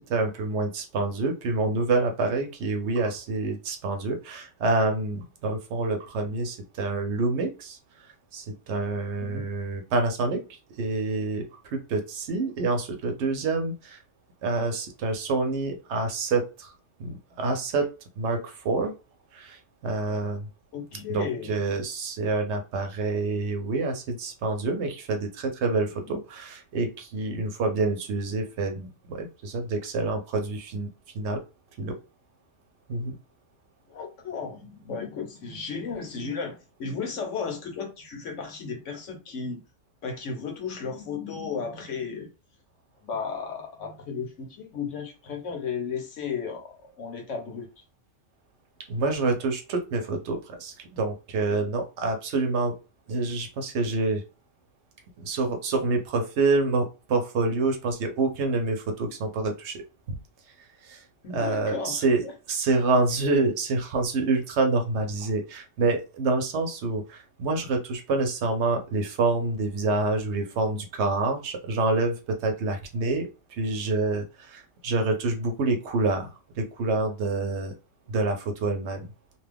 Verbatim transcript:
était un peu moins dispendieux. Puis mon nouvel appareil qui est, oui, assez dispendieux. Euh, dans le fond, le premier, c'était un Lumix. C'est un Panasonic et plus petit. Et ensuite, le deuxième, euh, c'est un Sony A sept, A sept Mark quatre. Euh, Ok. donc, euh, c'est un appareil, oui, assez dispendieux, mais qui fait des très très belles photos et qui, une fois bien utilisé, fait, ouais, c'est ça, d'excellents produits fin- final- finaux. Mhm. D'accord. Bah écoute, c'est génial, c'est génial. Et je voulais savoir, est-ce que toi, tu fais partie des personnes qui, bah, qui retouchent leurs photos après, bah, après le shooting, ou bien tu préfères les laisser en en état brut? Moi, je retouche toutes mes photos presque. Donc, euh, non, absolument. Je je pense que j'ai sur, sur mes profils, mon portfolio, je pense qu'il n'y a aucune de mes photos qui sont pas retouchées. Euh, D'accord. c'est c'est rendu c'est rendu ultra normalisé, mais dans le sens où moi je retouche pas nécessairement les formes des visages ou les formes du corps. J- j'enlève peut-être l'acné, puis je je retouche beaucoup les couleurs les couleurs de de la photo elle-même.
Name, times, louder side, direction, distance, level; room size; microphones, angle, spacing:
voice 1, 0.1-7.8 8.3-10.4 10.8-14.0 14.4-16.7 17.0-17.9 18.2-18.9 19.3-20.5 21.1-30.9 31.1-31.4 31.8-32.0 32.9-33.1 48.9-52.8 53.1-54.2 55.2-59.8 60.8-61.0 61.3-76.3 76.6-77.7 78.1-79.1, right 3 dB, 70° right, 1.0 m, -27 dB
voice 2, 20.7-21.6 33.9-39.6 40.0-42.3 43.0-47.7 61.2-62.3, left 5 dB, 85° left, 1.2 m, -34 dB
2.8 x 2.2 x 3.4 m
omnidirectional pair, 1.2 m